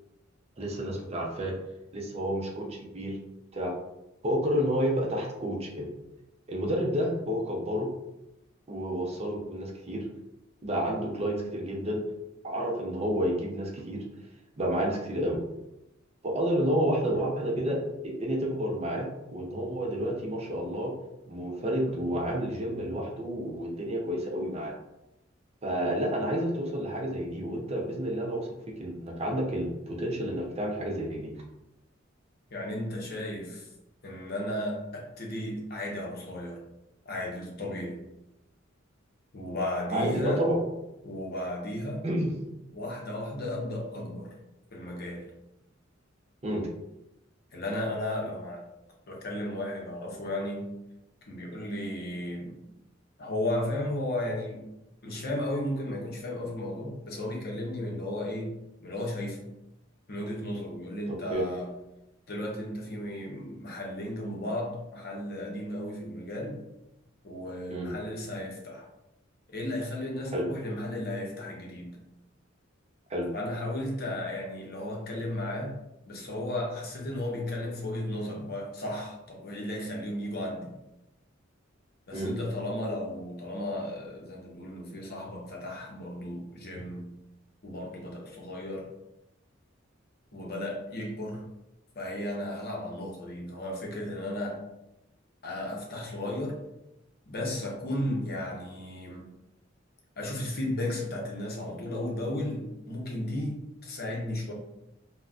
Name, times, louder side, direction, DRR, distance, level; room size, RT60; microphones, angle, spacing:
voice 1, 0.6-1.6 1.9-3.2 3.5-3.7 4.2-5.9 6.5-7.9 8.7-10.0 10.6-12.0 12.4-14.0 14.6-15.4 16.2-20.9 21.3-24.7 25.6-31.3 39.9-40.6 42.0-42.3 46.4-46.7 61.1-61.4 67.7-67.9 70.3-70.5 73.1-73.3 82.1-82.3, equal, 30° right, 0 dB, 0.5 m, -30 dB
voice 2, 32.5-33.7 34.0-36.6 37.1-38.0 39.3-40.4 41.0-42.0 42.7-44.4 44.7-45.3 47.5-48.6 49.1-50.6 51.3-52.6 53.2-54.7 55.0-59.5 60.1-61.7 62.3-66.6 67.2-68.9 69.5-72.0 73.3-75.7 76.1-80.7 82.1-87.1 87.6-88.9 90.3-91.4 92.0-94.6 95.4-96.6 97.3-99.3 100.2-104.5, left 1 dB, 50° left, -1 dB, 0.7 m, -34 dB
3.8 x 2.1 x 2.4 m, 0.90 s
head